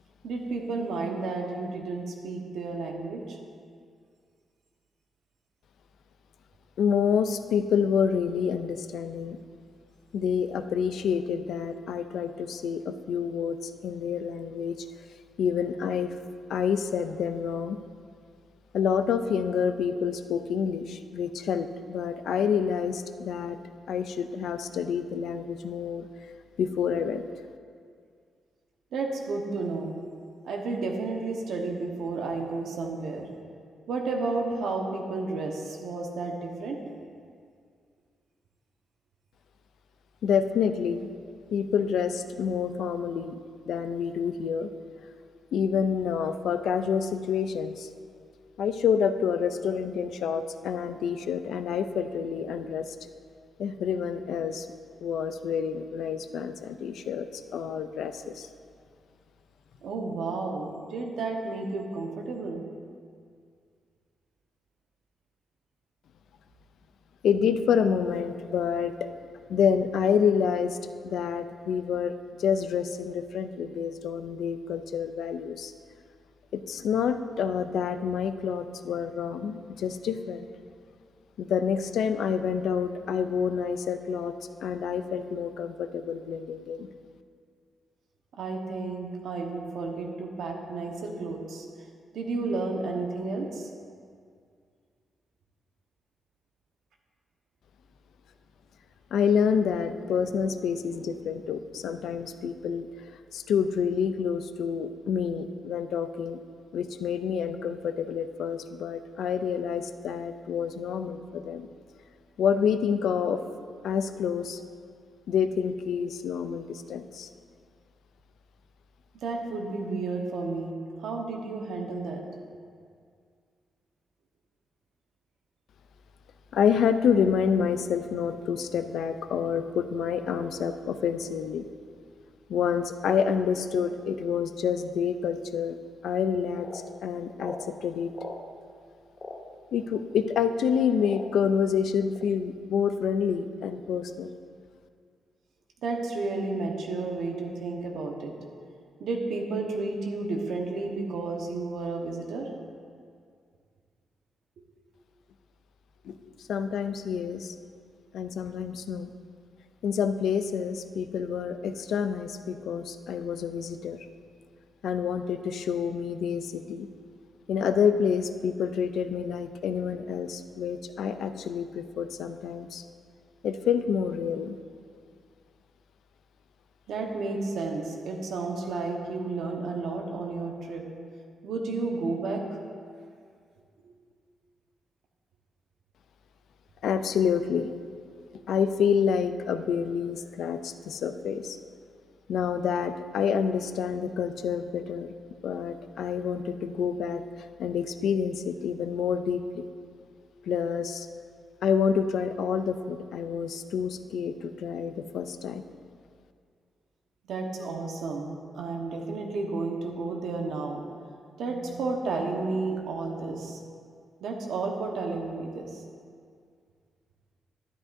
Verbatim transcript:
Did people mind that you didn't speak their language? Most people were really understanding. They appreciated that I tried to say a few words in their language, even if I said them wrong. A lot of younger people spoke English, which helped, but I realized that I should have studied the language more before I went. That's good to know. I will definitely study before I go somewhere. What about how people dress? Was that different? Definitely, people dressed more formally than we do here, even uh, for casual situations. I showed up to a restaurant in shorts and t shirt, and I felt really undressed. Everyone else was wearing nice pants and t shirts or dresses. Oh wow, did that make you comfortable? It did for a moment, but then I realized that we were just dressing differently based on the cultural values. It's not uh, that my clothes were wrong, just different. The next time I went out, I wore nicer clothes and I felt more comfortable blending in. I think I will forget to pack nicer clothes. Did you learn anything else? I learned that personal space is different too. Sometimes people stood really close to me when talking, which made me uncomfortable at first, but I realized that was normal for them. What we think of as close, they think is normal distance. That would be weird for me. How did you handle that? I had to remind myself not to step back or put my arms up offensively. Once I understood it was just their culture, I relaxed and accepted it. It, it actually made conversation feel more friendly and personal. That's really mature way to think about it. Did people treat you differently because you were a visitor? Sometimes yes, and sometimes no. In some places, people were extra nice because I was a visitor and wanted to show me their city. In other places, people treated me like anyone else, which I actually preferred sometimes. It felt more real. That makes sense. It sounds like you learned a lot on your trip. Would you go back? Absolutely. I feel like I barely scratched the surface. Now that I understand the culture better, but I wanted to go back and experience it even more deeply. Plus, I want to try all the food I was too scared to try the first time. That's awesome. I'm definitely going to go there now. That's for telling me all this. That's all for telling me this.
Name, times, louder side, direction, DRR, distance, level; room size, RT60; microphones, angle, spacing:
voice 1, 0.2-3.4 28.9-29.9 30.4-33.2 33.9-36.8 59.8-62.6 88.3-91.7 92.1-93.7 119.2-122.2 145.8-148.3 149.0-152.5 176.9-180.8 181.4-182.4 183.8-183.9 207.3-210.8 211.4-213.6 214.2-215.8, right 3 dB, 80° right, 1 dB, 1.1 m, -32 dB
voice 2, 6.8-9.4 10.1-14.9 15.4-16.1 16.5-17.8 18.7-23.6 23.9-26.1 26.6-27.2 40.2-41.1 41.5-43.4 43.7-44.7 45.5-47.9 48.6-53.0 53.6-54.7 55.0-58.5 67.2-69.1 69.5-70.8 71.0-72.1 72.4-75.7 76.5-80.5 81.4-84.3 84.6-86.9 99.1-102.9 103.3-106.4 106.7-111.7 112.4-113.4 113.8-114.6 115.3-117.3 126.5-131.7 132.5-135.8 136.0-137.6 137.8-138.1 139.7-144.3 156.0-157.6 158.1-159.1 159.8-164.1 164.8-166.9 167.5-172.8 173.4-174.6 186.8-187.7 188.5-191.6 192.3-195.1 195.4-199.6 200.5-201.1 201.6-205.6, left 7 dB, 80° left, 9 dB, 0.4 m, -28 dB
sound 1, 135.9-136.0 136.6-136.9 137.4-137.6 138.1-138.4 139.2-139.4 140.2-140.3 141.0-141.5 142.1-142.3, left 3 dB, 25° left, 0.8 m, -39 dB
12.0 x 10.5 x 2.6 m, 2.2 s
wide cardioid pair, 165°, 0 cm